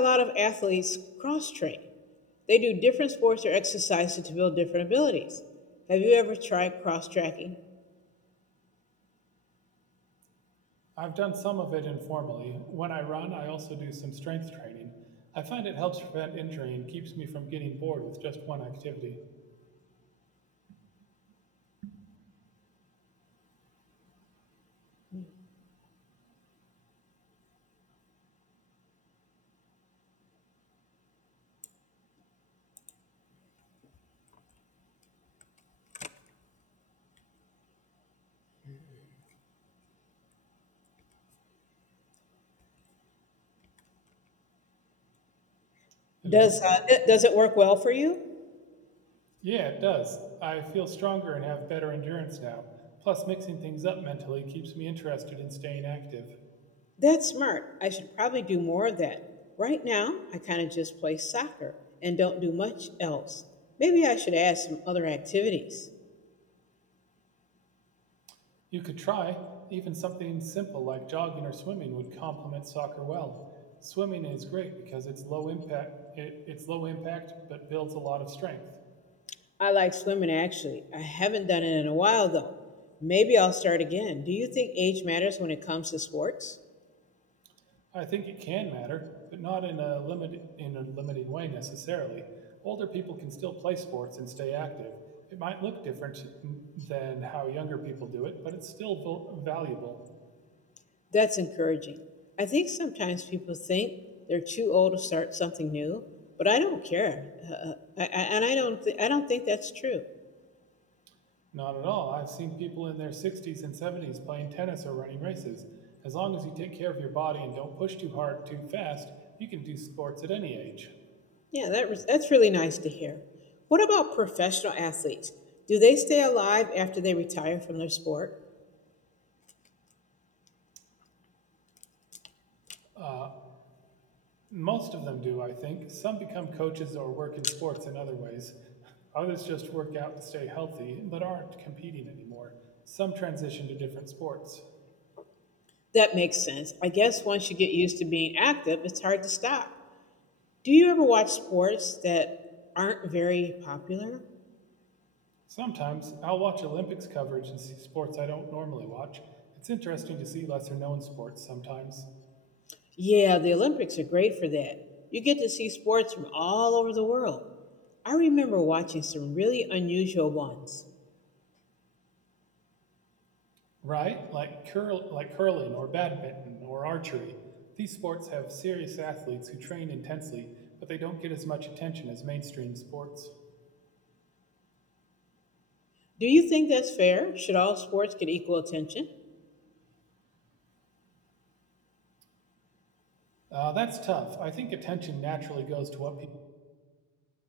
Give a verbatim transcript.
A lot of athletes cross-train. They do different sports or exercises to build different abilities. Have you ever tried cross-tracking? I've done some of it informally. When I run, I also do some strength training. I find it helps prevent injury and keeps me from getting bored with just one activity. Does uh, it, does it work well for you? Yeah, it does. I feel stronger and have better endurance now. Plus, mixing things up mentally keeps me interested in staying active. That's smart. I should probably do more of that. Right now, I kind of just play soccer and don't do much else. Maybe I should add some other activities. You could try. Even something simple like jogging or swimming would complement soccer well. Swimming is great because it's low impact, it, it's low impact but builds a lot of strength. I like swimming actually. I haven't done it in a while though. Maybe I'll start again. Do you think age matters when it comes to sports? I think it can matter, but not in a limited in a limiting way necessarily. Older people can still play sports and stay active. It might look different than how younger people do it, but it's still val- valuable. That's encouraging. I think sometimes people think they're too old to start something new, but I don't care, uh, I, I, and I don't. Th- I don't think that's true. Not at all. I've seen people in their sixties and seventies playing tennis or running races. As long as you take care of your body and don't push too hard, too fast, you can do sports at any age. Yeah, that was, that's really nice to hear. What about professional athletes? Do they stay alive after they retire from their sport? Uh, most of them do, I think. Some become coaches or work in sports in other ways. Others just work out to stay healthy, but aren't competing anymore. Some transition to different sports. That makes sense. I guess once you get used to being active, it's hard to stop. Do you ever watch sports that aren't very popular? Sometimes I'll watch Olympics coverage and see sports I don't normally watch. It's interesting to see lesser known sports sometimes. Yeah, the Olympics are great for that. You get to see sports from all over the world. I remember watching some really unusual ones. Right? Like curl, like curling or badminton or archery. These sports have serious athletes who train intensely, but they don't get as much attention as mainstream sports. Do you think that's fair? Should all sports get equal attention? Uh, that's tough. I think attention naturally goes to what people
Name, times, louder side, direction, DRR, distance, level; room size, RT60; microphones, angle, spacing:
voice 1, 0.0-1.8 2.5-5.4 5.9-7.6 25.1-25.2 38.7-38.8 46.2-48.2 57.0-59.2 59.6-61.7 62.0-63.4 63.8-65.9 79.6-82.5 83.0-86.6 101.1-102.0 102.4-103.9 104.3-106.0 106.4-110.0 121.5-123.2 123.7-125.2 125.7-128.3 137.4-137.5 145.9-149.7 150.6-152.3 152.8-154.2 163.0-164.8 165.1-167.4 168.0-170.8 186.2-189.1, left 4 dB, 20° left, 15 dB, 0.7 m, -26 dB
voice 2, 11.0-14.9 15.3-19.2 21.8-21.9 46.2-46.5 49.4-52.7 53.0-56.3 68.7-69.4 69.7-73.3 73.8-75.9 76.2-78.6 87.9-89.1 89.3-92.2 92.6-94.9 95.3-100.0 111.5-115.6 116.0-119.1 119.4-120.9 132.9-133.3 134.5-138.5 138.8-142.5 142.9-144.6 155.5-159.1 159.6-162.0 173.8-177.3 177.8-180.5 180.8-183.3 193.5-196.3, right 10 dB, 90° right, 8 dB, 1.4 m, -34 dB
17.0 x 9.5 x 8.5 m, 1.5 s
cardioid pair, 70°, 42 cm